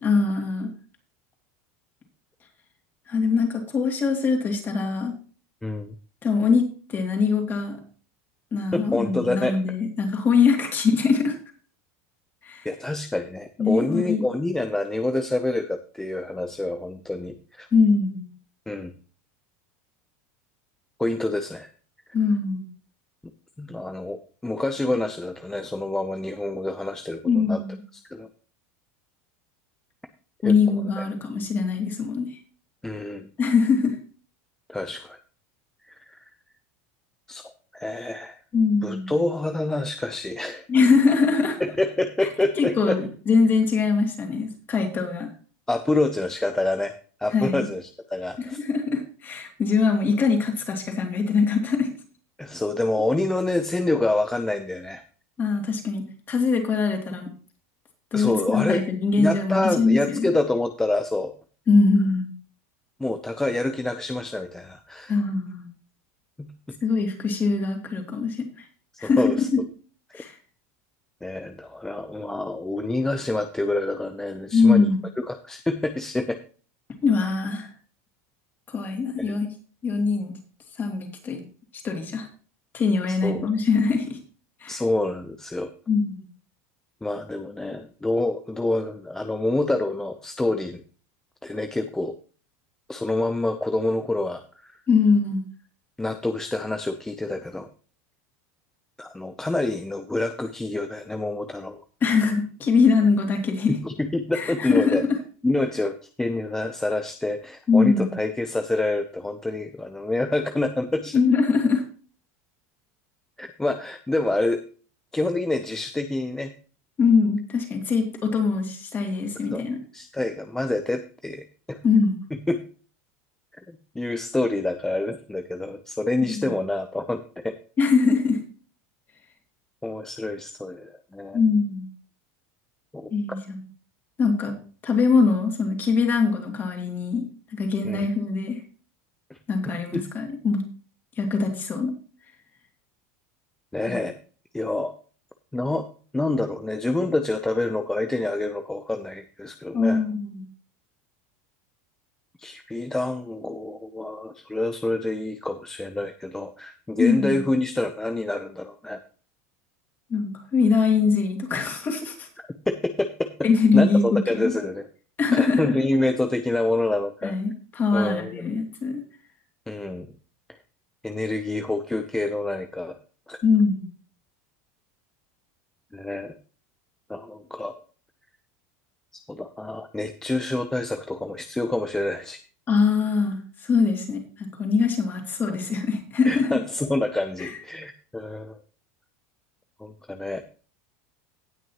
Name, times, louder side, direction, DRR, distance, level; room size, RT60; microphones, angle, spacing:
voice 1, 0.0-0.7 3.1-5.1 6.2-6.6 6.9-7.8 8.5-11.4 12.4-12.7 13.6-14.2 17.7-18.3 22.1-22.7 27.2-27.8 30.4-32.3 33.4-34.0 38.5-39.1 40.7-41.6 42.6-45.3 47.3-47.6 48.6-51.9 55.4-57.3 58.1-60.3 61.7-62.3 65.1-65.7 66.8-68.5 69.0-69.6 70.1-70.4 74.5-75.0 77.0-77.7 78.7-79.5 79.8-80.4 80.8-81.4 81.8-82.3 82.7-84.2 84.6-84.8 85.9-86.3 94.9-95.4 102.0-103.7 104.3-105.0 107.7-108.1 111.1-111.8 117.0-119.8 121.8-122.2 126.3-126.5 127.8-128.4 131.3-131.9 133.1-133.6 134.2-134.5 134.8-137.2 137.5-138.6 139.5-140.6 141.2-141.9 143.9-144.0 149.7-150.5 157.0-157.4 160.1-162.3 163.4-164.5 165.2-165.7 167.2-169.0 173.4-173.9 182.7-186.6 187.4-187.5, left 4 dB, 25° left, 3 dB, 2.7 m, -22 dB
voice 2, 5.6-5.9 8.7-9.6 12.6-17.7 18.7-18.9 21.0-21.7 23.6-27.6 27.9-28.3 30.4-30.5 31.0-31.1 32.8-33.3 34.7-35.2 35.8-36.2 37.3-38.4 38.8-40.6 41.6-43.0 45.7-48.6 52.4-55.0 58.1-58.8 59.2-61.3 63.0-65.1 66.4-66.5 69.0-69.5 71.2-74.9 75.2-76.4 79.2-79.4 83.1-83.5 84.7-85.7 87.0-90.8 91.4-92.1 92.9-94.7 96.0-97.7 99.0-101.8 102.1-102.2 103.7-105.0 105.4-111.2 113.4-114.6 115.1-116.5 119.5-119.7 119.9-121.4 121.7-121.8 122.5-122.6 123.7-127.5 129.8-131.4 132.9-133.1 137.8-138.1 139.7-140.0 143.7-144.2 144.5-144.9 145.5-145.9 146.1-150.0 152.4-159.0 162.7-163.3 163.7-164.9 165.3-167.3 167.9-168.5 169.7-170.1 171.0-173.0 173.3-173.4 175.9-176.3 177.1-177.8 179.3-182.4 186.2-188.6 189.8-190.4, left 2 dB, 5° left, 7 dB, 0.6 m, -27 dB
17.5 x 6.2 x 3.0 m, 0.40 s
supercardioid pair, 140°, 8 cm